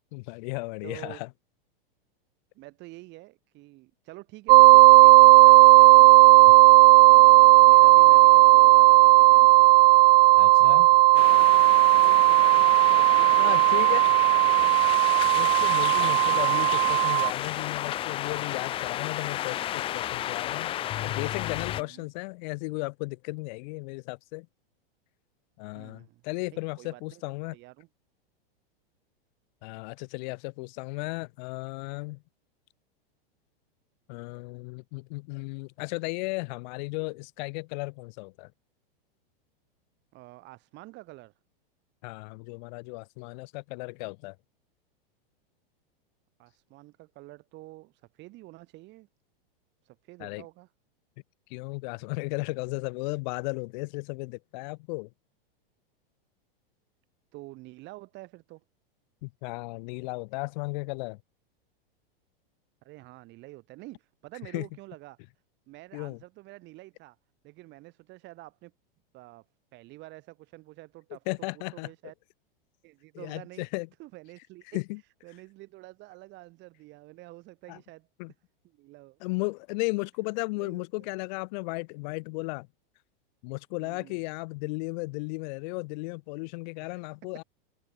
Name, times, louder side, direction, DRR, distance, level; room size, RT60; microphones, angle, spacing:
voice 1, 0.1-1.3 10.4-10.9 13.4-14.1 15.3-20.7 21.0-24.5 25.6-27.6 29.6-32.2 34.1-38.5 42.0-44.4 50.2-50.5 51.5-55.1 59.2-61.2 64.5-64.7 65.9-66.2 71.3-71.9 73.1-73.9 74.7-75.0 77.7-77.8 78.2-78.3 79.2-82.7 83.4-87.4, left 28 dB, 50° left, 1.9 m, -35 dB
voice 2, 0.8-1.3 2.6-6.5 7.0-9.7 10.2-10.5 11.0-11.5 11.8-12.6 13.0-13.8 14.3-14.8 21.7-22.1 25.7-27.2 27.5-27.9 40.1-41.3 46.4-49.1 49.8-50.7 57.3-58.6 62.8-65.2 65.7-67.2 67.4-68.7 69.1-69.5 69.7-71.2 71.5-72.1 72.8-73.6 74.0-74.8 75.2-78.1 78.7-79.2 80.6-80.8 83.8-84.2 86.8-87.0, right 20 dB, 40° right, 5.3 m, -48 dB
sound 1, 4.5-17.3, right 18 dB, 70° right, 0.5 m, -15 dB
sound 2, 11.1-21.8, left 12 dB, 20° left, 0.5 m, -32 dB
open air
supercardioid pair, 140°, 29 cm